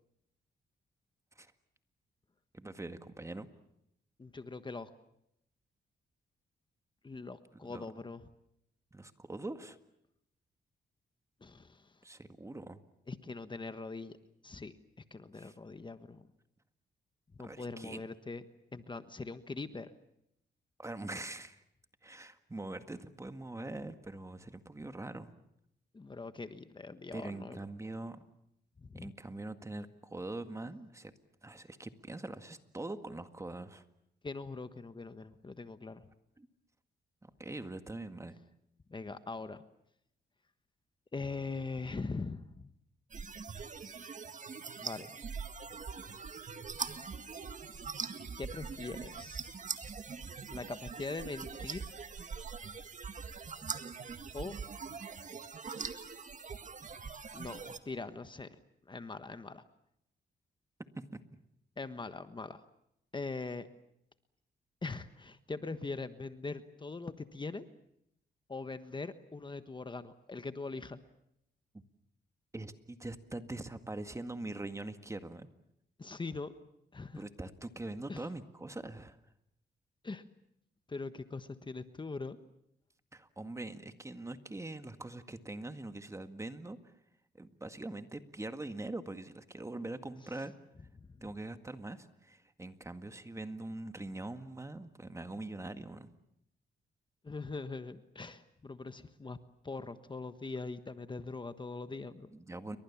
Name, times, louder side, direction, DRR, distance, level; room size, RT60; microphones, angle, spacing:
voice 1, 2.5-3.5 7.5-7.9 8.9-9.8 12.0-12.8 15.3-15.5 17.4-18.0 20.8-21.6 22.0-25.3 27.1-28.2 28.9-31.1 31.4-33.8 36.4-36.5 37.2-38.4 61.0-61.2 71.7-71.8 72.5-75.5 77.1-79.2 83.1-86.9 87.4-90.5 91.2-96.1 102.3-102.8, right 2 dB, 15° right, 9 dB, 1.8 m, -43 dB
voice 2, 4.2-4.9 7.0-8.2 11.4-12.0 13.1-14.2 14.4-16.3 17.4-18.4 18.7-19.9 25.9-27.6 28.8-29.1 34.2-36.1 38.9-39.6 41.1-42.7 44.8-45.1 48.4-49.5 50.5-51.8 54.3-54.5 57.3-58.5 58.9-59.6 61.8-62.6 63.1-63.7 64.8-67.6 68.5-71.0 76.0-76.5 76.9-77.2 78.1-78.3 80.0-80.2 80.9-82.4 91.0-91.1 97.2-99.4 99.6-102.3, left 3 dB, 25° left, 10 dB, 1.3 m, -42 dB
sound 1, 43.1-57.8, right 5 dB, 45° right, 1.9 m, -42 dB
29.5 x 23.5 x 7.2 m, 0.79 s
cardioid pair, 100°, 18 cm